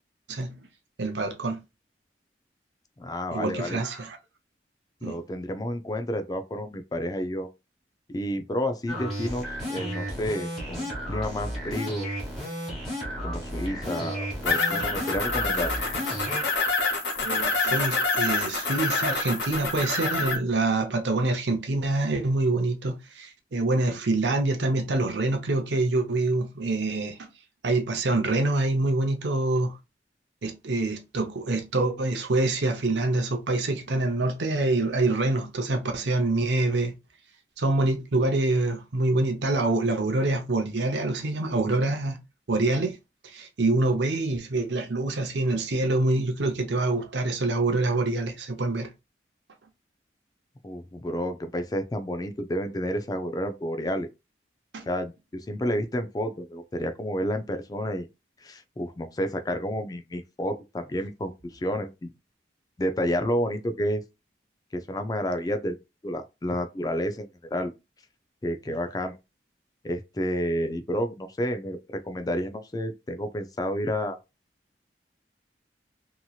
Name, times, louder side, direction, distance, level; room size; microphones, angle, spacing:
voice 1, 0.3-0.6 1.0-1.6 3.3-4.2 5.0-5.1 17.2-27.3 27.6-29.8 30.4-36.9 37.6-42.2 42.5-43.0 43.2-48.9 54.7-54.8, right 2 dB, 80° right, 0.7 m, -26 dB
voice 2, 3.0-3.8 5.0-7.5 8.1-12.1 12.4-12.5 13.2-15.7 50.6-54.1 54.9-58.1 58.4-62.1 62.8-64.0 64.7-65.8 66.0-67.7 68.4-69.2 69.8-74.2, equal, 20° left, 0.4 m, -30 dB
sound 1, 8.9-16.4, equal, ahead, 1.4 m, -33 dB
sound 2, 14.4-20.4, left 3 dB, 90° left, 1.1 m, -27 dB
2.9 x 2.7 x 2.3 m
head